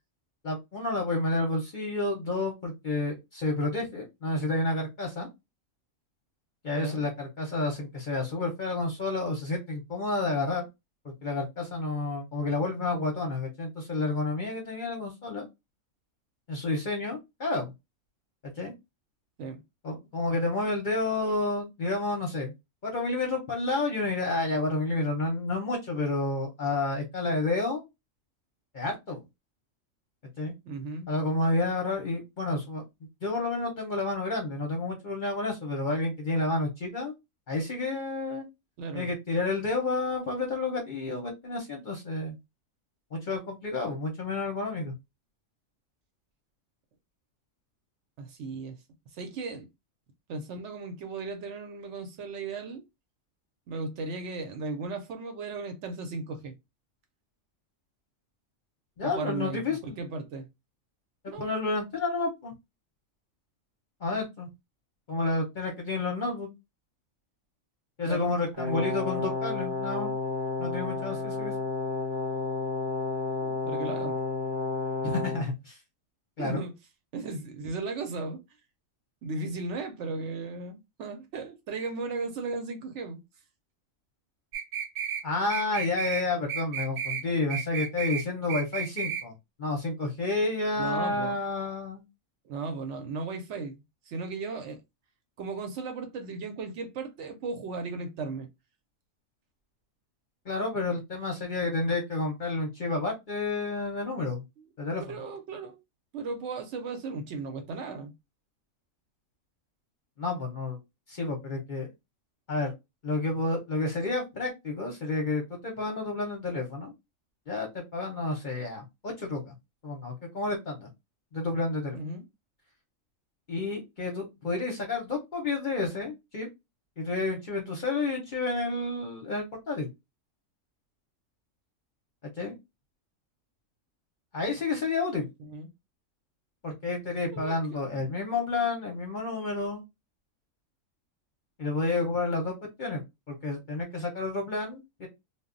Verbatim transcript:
La, uno, la puedes meter al bolsillo, dos, porque se protege, no necesita una carcasa, que a veces ¿Ya? las carcasas hacen que sea súper fea la consola o se siente incómoda de agarrar, porque la carcasa no, como que la vuelve más guatona, ¿cachai? Entonces la ergonomía que tenía la consola en su diseño, claro, ¿cachai? Sí. Co- Como que te mueve el dedo, digamos, no sé, cuatro milímetros para el lado, y uno dirá, ah, ya cuatro milímetros, no, no es mucho, pero a escala de dedo es harto, ¿cachai? Ujú. A la comodidad de agarrar, y bueno, su- yo por lo menos tengo la mano grande, no tengo mucho problema con eso, pero para alguien que tiene la mano chica, ahí sí que hay Claro. que tirar el dedo para apretar los gatillos, cuestiones así, entonces, mucho más complicado, mucho menos ergonómico. Así es. ¿Sabéis que pensando como en qué podría tener una consola ideal, me gustaría que de alguna forma pudiera conectarse a cinco G para Ya, jugar no, no es online en difícil, cualquier parte? es No, ponerlo en antena nomás, pues, adentro, como las antenas que tienen los notebooks. Ese como claro. rectangulito con dos cables, nada más. No tiene mucho más ciencia que eso. Pero que lo hagan. Claro, Si si esa es la cosa. Difícil no es, pero que tráiganme una consola con cinco G. ah, ya, ya, ya, perdón, me confundí. Pensé que estabas diciendo Wi-Fi cinco. No, cinco G No, pues, ya. no, pues no, no Wi-Fi, sino que yo, eh, como consola portátil, yo en cualquier parte puedo jugar y conectarme. Claro, pero el tema sería que tendrías que comprarle un chip aparte de número, de teléfono. Pero, claro, pero puedo- se puede hacer un chip, no cuesta nada. No, pues no. Sí, pues, pero es que, a ver, lo que, po- lo que sería práctico sería que tú estés pagando tu plan de teléfono, ya estés pagando, no sé, ya, ocho lucas, supongamos, que es como el estándar de tu plan de teléfono. Ujú. Y que tú podrías sacar dos copias de ese chip y tuvieras un chip en tu celu y un chip en el, en el portátil, ¿cachai? Ahí sí que sería útil, Ujú. porque ahí estaríais No, es que, pagando el mismo plan, el mismo número, y le podías ocupar las dos cuestiones, porque tenés que sacar otro plan, y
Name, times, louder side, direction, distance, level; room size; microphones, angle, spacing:
voice 1, 0.4-5.3 6.6-10.7 11.2-15.5 16.5-17.7 18.4-18.7 19.8-22.5 22.8-27.8 28.7-29.2 30.4-30.5 31.1-32.8 33.2-37.1 37.5-38.5 38.9-42.3 43.1-44.9 59.0-60.0 61.2-62.5 64.0-64.5 65.1-66.5 68.0-70.1 70.6-71.5 75.0-75.8 76.4-76.6 85.2-89.3 89.6-92.0 100.5-104.4 104.8-105.0 110.2-110.8 111.1-111.9 112.5-112.7 113.0-116.9 117.5-119.5 119.8-120.9 121.3-122.0 123.5-126.5 127.0-129.9 132.2-132.5 134.3-135.3 136.6-139.8 141.6-145.1, left 3 dB, 50° left, 0.7 m, -30 dB
voice 2, 30.7-31.1 38.8-39.2 48.2-48.8 49.1-49.7 50.3-52.8 53.7-56.5 59.0-60.5 61.3-61.5 68.0-68.3 73.4-74.2 76.4-76.7 77.1-78.4 79.2-83.2 90.8-91.3 92.5-94.8 95.4-98.5 104.6-104.7 105.1-105.8 106.1-108.1 121.9-122.2 135.4-135.7 137.3-137.6 137.9-138.1, right 4 dB, 70° right, 0.8 m, -36 dB
Brass instrument, 68.5-75.5, left 3 dB, 30° right, 0.5 m, -31 dB
sound 1, 84.5-85.2 85.5-86.2 86.5-87.2 87.5-88.2 88.5-89.2, right 8 dB, 90° right, 1.0 m, -33 dB
2.2 x 2.0 x 3.6 m
omnidirectional pair, 1.4 m